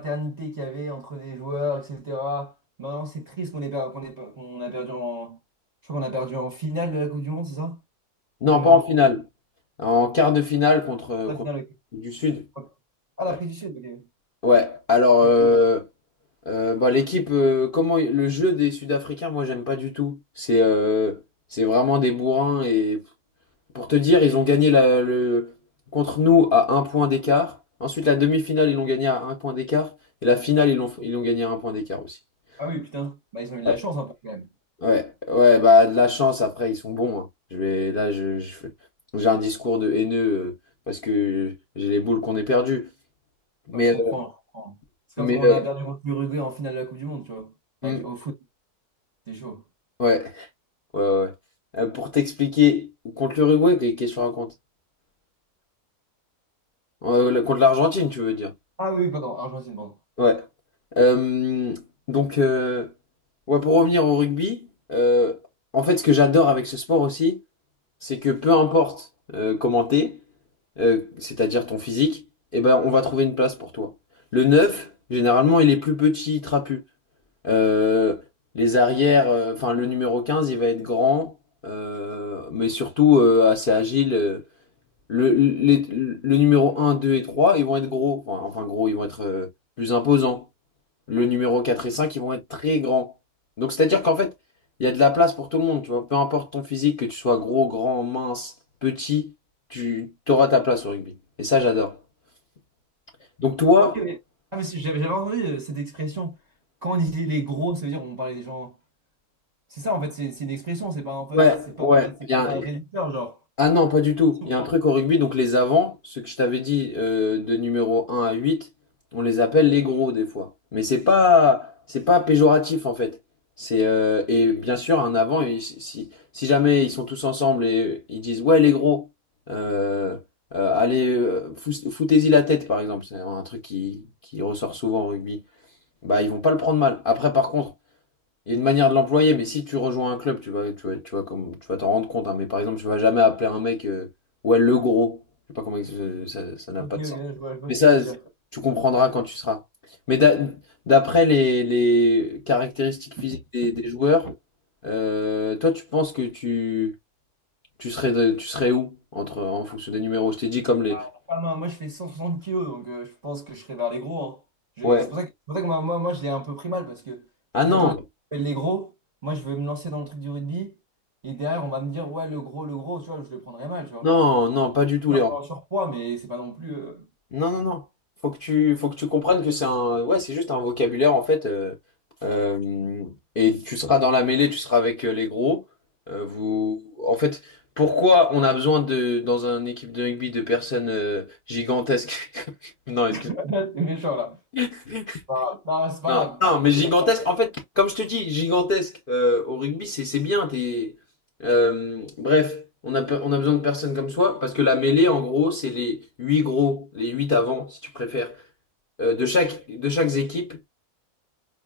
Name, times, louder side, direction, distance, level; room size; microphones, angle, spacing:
voice 1, 0.0-2.5 2.8-5.4 5.8-7.8 8.4-8.8 11.3-11.7 12.6-12.7 13.2-14.0 32.6-34.5 43.7-44.7 45.2-47.5 47.8-48.3 49.3-49.6 58.8-59.9 103.8-104.2 104.5-106.4 106.8-108.7 109.7-111.4 111.8-111.9 112.4-113.4 114.4-114.5 146.8-148.2 153.3-153.4 154.2-154.3 160.9-164.4 164.8-167.2 167.6-167.9 168.3-168.9 169.2-170.7 171.2-174.1 175.1-177.0 193.1-194.4 195.3-196.4 196.7-196.9, right 1 dB, 30° right, 0.9 m, -29 dB
voice 2, 8.4-9.3 9.8-11.3 11.9-12.4 14.4-15.8 16.5-21.2 21.5-23.0 23.7-25.5 25.9-29.9 30.2-32.2 33.6-33.8 34.8-38.7 39.1-40.5 40.9-42.9 43.7-44.1 45.2-45.6 47.8-48.0 50.0-50.5 50.9-51.3 51.7-54.5 57.0-58.5 60.2-60.5 61.0-62.9 63.5-65.4 65.7-67.4 68.0-69.1 69.3-70.2 70.8-72.2 72.5-73.9 74.3-76.8 77.4-78.2 78.5-81.3 81.6-84.4 85.1-89.5 89.8-90.4 91.1-93.1 93.6-94.3 94.8-98.5 98.8-99.3 99.7-102.0 103.4-103.9 111.3-112.7 113.6-118.7 119.1-123.2 123.6-126.1 126.3-129.1 129.5-130.2 130.5-135.4 136.0-137.7 138.5-144.1 144.4-145.2 145.5-147.0 147.7-148.1 148.5-149.6 150.1-150.6 150.9-154.3 154.8-156.9 157.8-161.0 164.8-165.2 167.5-168.0 174.0-175.3 177.3-177.8 178.2-181.7 182.2-185.6 186.1-193.3 194.5-195.2 196.1-200.9 201.4-208.4 209.0-210.7, left 4 dB, 45° left, 0.8 m, -21 dB
5.3 x 2.3 x 2.3 m
omnidirectional pair, 1.6 m